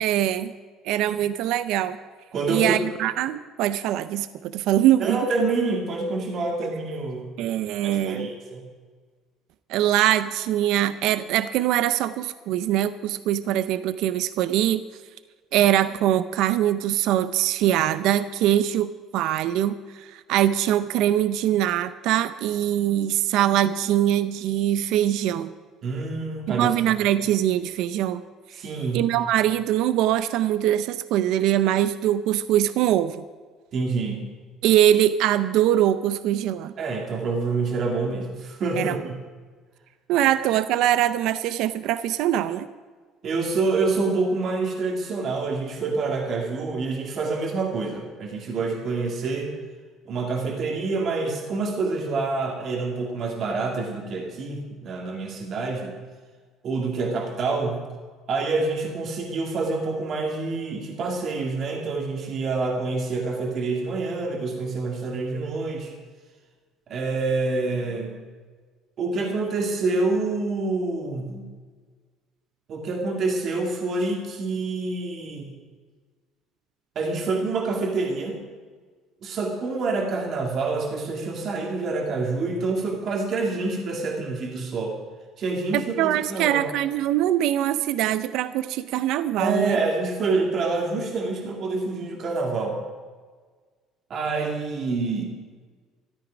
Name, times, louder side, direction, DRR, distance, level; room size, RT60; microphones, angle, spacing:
voice 1, 0.0-0.5 0.8-2.0 2.5-5.2 6.6-6.7 7.4-8.3 9.7-14.8 15.5-25.5 26.5-28.2 28.9-33.2 34.6-36.7 38.8-39.0 40.1-42.7 85.7-89.8, right 12 dB, 65° right, 13 dB, 0.5 m, -23 dB
voice 2, 2.3-2.8 5.0-7.3 7.8-8.6 25.8-26.7 28.5-29.1 33.7-34.2 36.8-39.2 43.2-49.5 50.1-55.9 56.6-57.9 58.3-65.9 66.9-68.2 69.0-71.5 72.7-75.5 77.0-78.4 79.2-84.9 85.4-86.7 89.4-92.8 94.1-95.4, right 3 dB, 40° right, 1 dB, 2.1 m, -27 dB
13.5 x 13.0 x 5.1 m, 1.5 s
cardioid pair, 160°, 0 cm